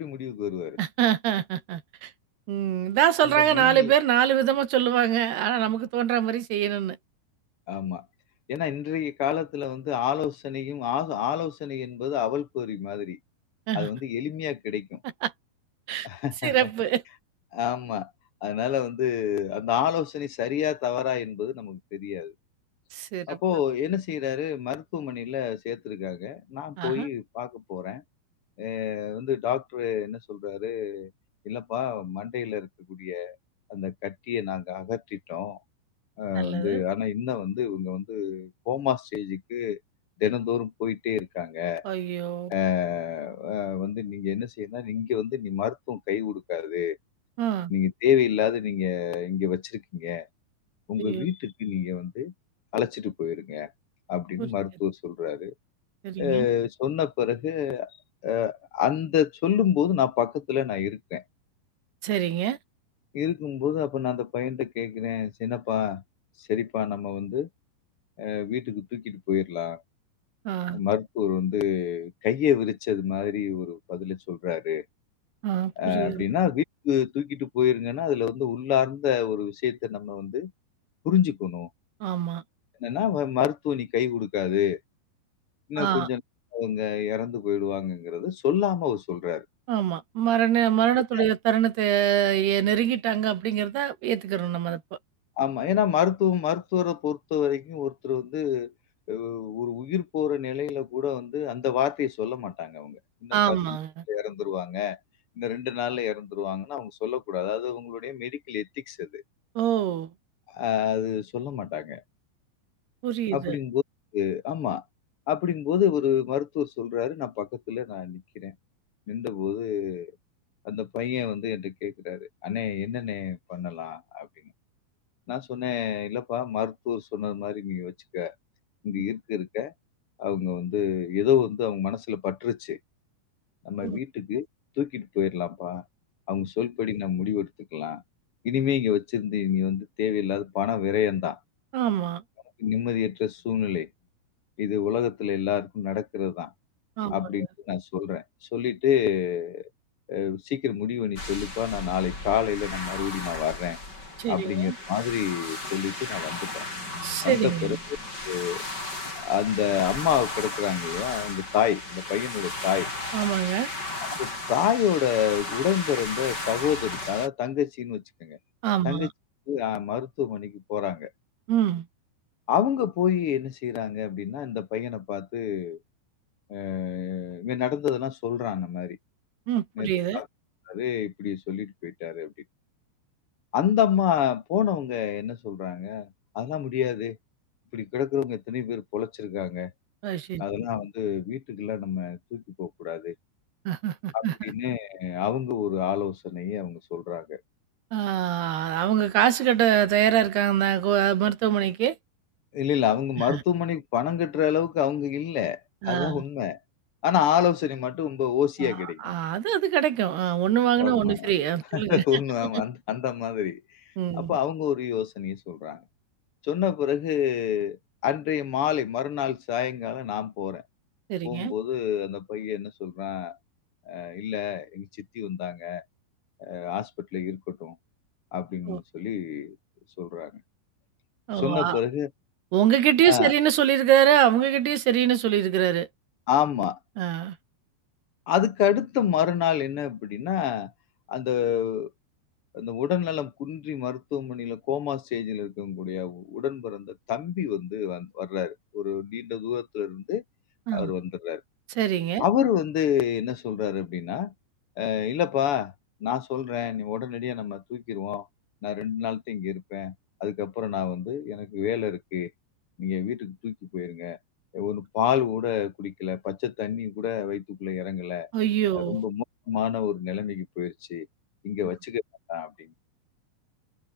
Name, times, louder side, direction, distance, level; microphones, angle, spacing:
voice 1, 0.0-0.8 3.2-3.9 7.7-8.0 8.5-13.2 13.7-15.0 16.0-16.7 17.5-18.1 18.4-22.3 23.3-28.0 28.6-31.1 31.4-33.3 33.7-35.6 36.2-39.8 40.2-41.8 42.5-47.0 47.7-50.3 50.9-52.3 52.7-53.7 54.1-55.5 56.2-57.9 58.2-61.2 63.1-66.0 66.4-67.5 68.2-69.8 70.7-74.8 75.8-80.5 81.0-81.7 82.8-84.8 85.7-86.2 86.5-89.4 91.1-91.3 95.4-98.7 99.1-103.6 104.1-105.0 105.4-109.2 110.5-112.0 113.3-113.8 114.1-114.8 115.3-118.5 119.1-120.1 120.6-124.3 125.3-128.3 128.8-129.7 130.2-132.8 133.6-134.5 134.8-135.8 136.3-138.0 138.4-141.4 142.6-143.9 144.6-146.5 147.1-148.2 148.5-149.7 150.1-153.8 154.3-156.6 157.2-157.8 158.2-158.6 159.2-162.9 164.0-168.4 168.8-169.1 169.5-171.1 172.5-175.8 176.5-179.0 179.8-180.3 180.7-182.3 183.5-186.1 186.3-187.2 187.7-189.7 190.4-193.1 194.1-197.4 202.5-205.6 205.8-206.6 207.0-209.0 210.8-211.3 211.7-213.6 214.1-215.8 216.4-220.6 221.2-223.4 223.9-225.8 226.4-227.7 228.3-229.5 230.0-230.4 231.3-232.1 233.1-233.3 236.3-236.8 238.3-240.7 241.1-241.9 242.5-250.2 250.7-251.4 252.2-254.3 254.8-255.7 256.0-258.3 258.6-259.9 260.2-262.3 262.8-264.2 264.5-268.3 268.7-271.1 271.4-272.0 272.3-272.7, left 10 dB, 55° left, 1.6 m, -28 dB
voice 2, 0.8-2.1 2.5-7.0 13.7-13.9 15.2-15.3 15.9-16.1 16.4-17.0 22.9-23.4 26.8-27.1 36.4-36.8 41.9-42.5 47.4-47.7 51.0-51.3 54.4-54.5 56.0-56.5 62.0-62.6 70.5-70.8 75.4-76.2 82.0-82.4 85.8-86.1 89.7-94.8 103.3-103.9 109.6-110.1 113.0-113.6 133.8-134.0 141.7-142.2 147.0-147.2 154.2-154.8 157.0-157.8 163.1-163.7 168.6-169.1 171.5-171.9 179.5-180.2 190.0-190.4 193.7-194.4 197.9-202.0 203.3-203.4 205.8-206.2 208.6-208.8 209.0-212.0 214.0-214.4 221.1-221.5 228.7-228.8 231.3-231.8 232.5-235.9 237.0-237.4 250.7-250.9 251.8-252.2 268.3-269.0, right 11 dB, 80° right, 3.9 m, -24 dB
sound 1, 151.2-167.3, left 2 dB, 25° left, 7.6 m, -35 dB
omnidirectional pair, 4.6 m